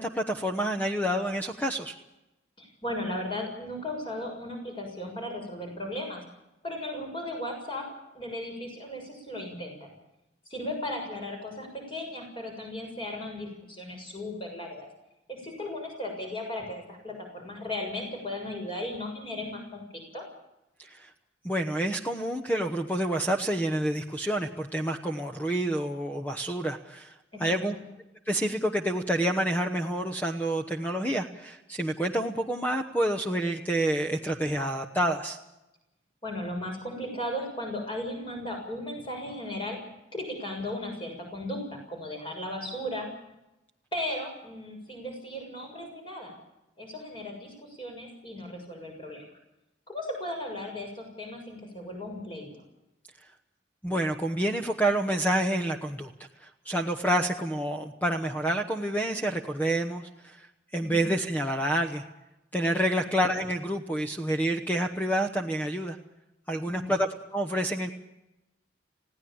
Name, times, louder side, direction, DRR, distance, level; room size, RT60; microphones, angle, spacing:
voice 1, 0.0-1.9 20.8-21.1 21.4-27.1 27.4-27.7 28.3-35.4 53.8-56.1 56.4-60.5 60.7-62.0 62.5-66.0 66.5-67.9, right 1 dB, 10° left, 4 dB, 1.0 m, -28 dB
voice 2, 2.6-6.2 6.6-7.9 8.1-9.9 10.4-14.9 15.3-20.2 27.3-27.6 36.2-39.8 40.1-43.1 43.9-46.3 46.8-49.2 49.9-52.5 60.8-61.1 63.0-63.1 66.7-66.9, left 1 dB, 25° left, 1 dB, 6.8 m, -36 dB
20.5 x 16.5 x 8.7 m, 0.92 s
head